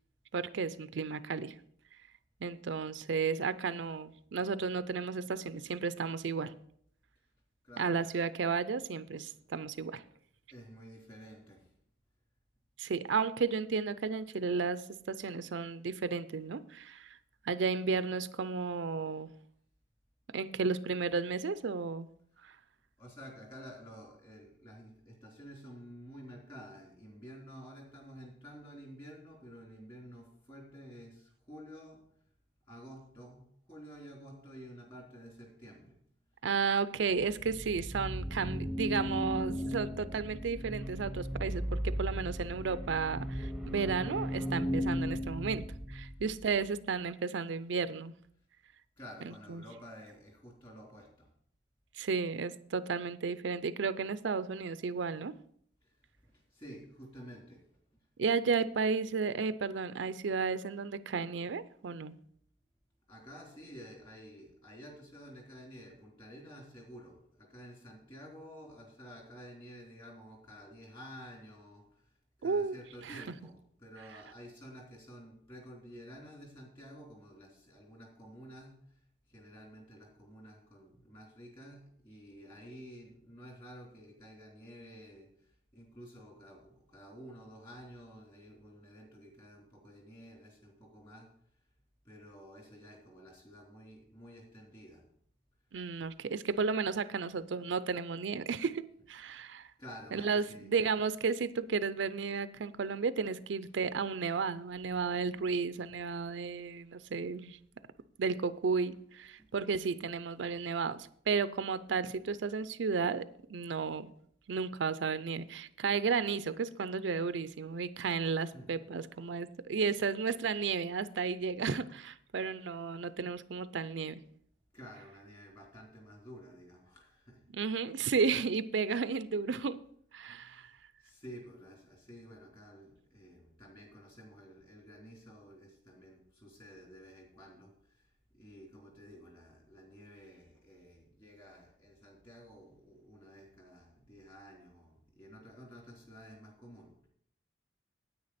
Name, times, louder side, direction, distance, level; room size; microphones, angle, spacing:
voice 1, 0.3-1.6 2.4-6.5 7.8-10.0 12.8-17.2 17.4-19.3 20.3-22.1 22.4-22.6 36.4-48.1 49.2-49.6 51.9-55.4 58.2-62.2 72.4-72.8 73.0-73.1 95.7-98.8 99.1-99.7 100.1-107.6 108.2-114.1 114.5-124.2 127.5-129.8 130.1-130.7, right 5 dB, 90° right, 0.5 m, -33 dB
voice 2, 7.6-8.1 10.5-11.7 23.0-32.0 32.7-36.0 49.0-51.3 55.8-57.6 63.1-72.1 72.4-79.0 79.3-91.3 92.0-95.1 99.3-99.5 99.8-100.7 109.4-109.5 118.4-118.7 124.7-127.4 130.2-146.9, equal, 30° left, 3.4 m, -51 dB
sound 1, 37.1-46.5, equal, 5° right, 0.8 m, -36 dB
9.6 x 9.0 x 4.2 m
head